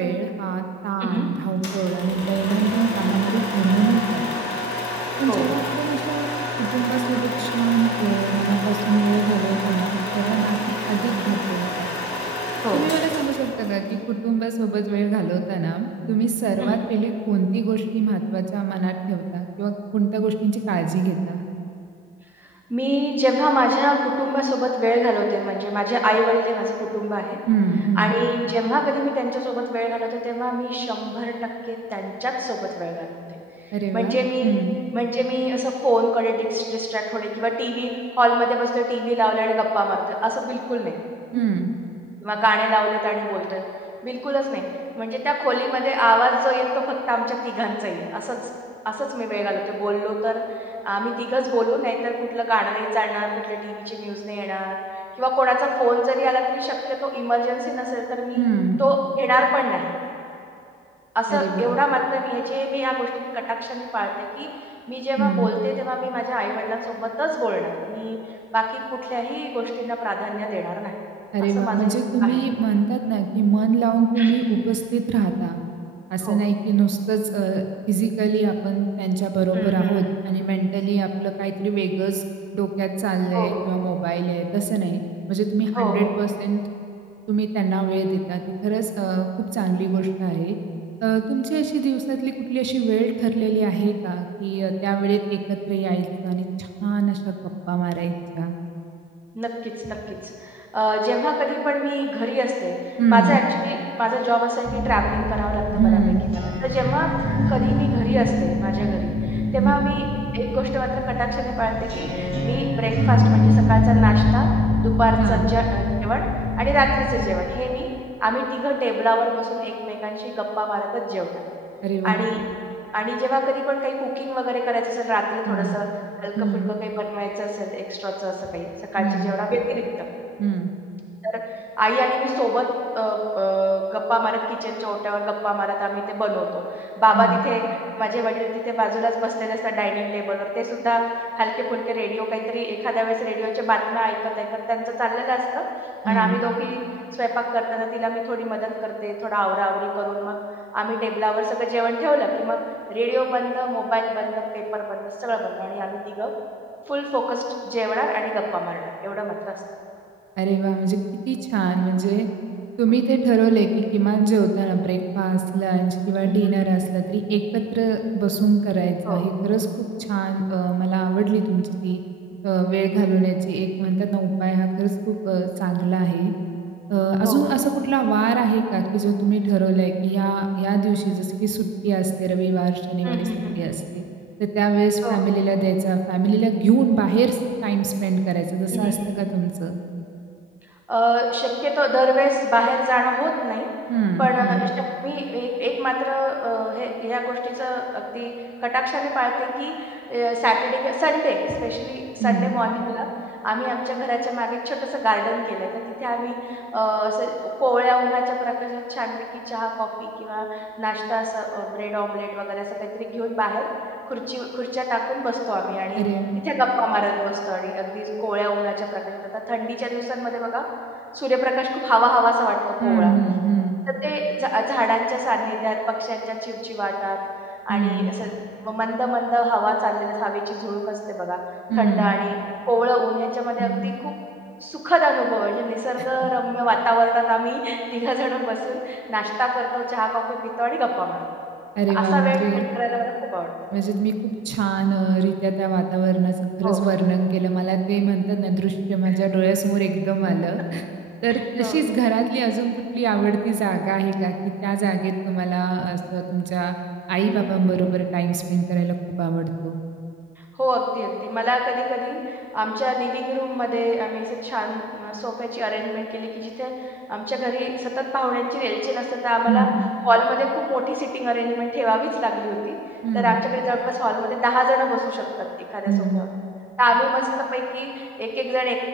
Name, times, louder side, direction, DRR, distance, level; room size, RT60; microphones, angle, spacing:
voice 1, 0.0-4.2 5.2-6.3 6.6-11.9 12.7-21.4 27.5-28.1 33.7-34.2 34.4-34.7 41.3-41.7 58.3-58.8 61.3-61.8 65.2-65.5 71.3-75.6 76.1-82.2 82.5-85.0 85.3-86.6 87.3-90.6 91.0-97.4 97.7-98.5 103.0-103.4 105.7-106.2 109.6-109.9 115.2-115.5 121.8-122.3 125.5-125.8 126.3-126.7 129.0-129.3 130.4-130.7 137.1-137.4 146.0-146.4 160.4-161.0 161.3-162.3 162.8-172.0 172.4-176.3 176.9-184.0 184.4-187.4 187.6-189.8 193.9-194.7 202.2-202.5 216.0-216.4 222.8-223.8 227.7-228.1 231.7-232.1 233.6-233.8 236.2-236.3 241.8-242.6 243.7-250.8 251.2-256.7 257.1-259.8 269.5-269.8 273.0-273.4 275.9-276.2, right 6 dB, 65° right, 8 dB, 0.7 m, -22 dB
sound 1, 1.6-13.9, left 1 dB, 60° left, 2.0 m, -29 dB
voice 2, 22.7-27.4 27.9-31.3 31.7-33.4 33.7-34.5 34.9-41.0 42.2-43.6 44.0-44.6 44.9-48.4 48.8-58.4 58.8-59.9 61.1-64.5 64.9-68.2 68.5-70.9 71.6-71.9 72.2-72.4 74.2-74.4 76.2-76.4 79.5-80.2 83.3-83.7 85.7-86.1 99.3-106.0 106.4-110.1 110.3-114.5 114.8-116.3 116.6-117.9 118.2-121.4 122.0-122.5 122.9-125.9 126.2-130.1 131.2-131.4 131.8-132.7 132.9-141.0 141.4-145.6 146.0-146.8 147.2-150.4 150.7-152.6 152.9-156.3 156.9-159.5 166.2-166.5 169.1-169.2 177.2-177.4 183.0-183.7 185.0-185.2 188.7-189.1 190.9-193.7 194.2-198.3 198.6-203.1 203.4-213.6 214.1-216.0 216.4-220.6 221.1-223.1 224.0-227.2 227.7-228.3 228.6-231.4 231.7-232.4 232.7-233.9 234.6-241.2 241.9-243.5 246.6-246.8 249.0-249.2 251.3-251.8 257.3-257.5 260.6-269.7 270.0-272.7 273.1-275.2 275.7-276.3 276.8-278.8, right 1 dB, 10° right, 1 dB, 1.3 m, -24 dB
sound 2, 104.6-117.3, left 1 dB, 30° right, 1.9 m, -22 dB
10.5 x 8.8 x 3.6 m, 2.5 s
cardioid pair, 90°, 20 cm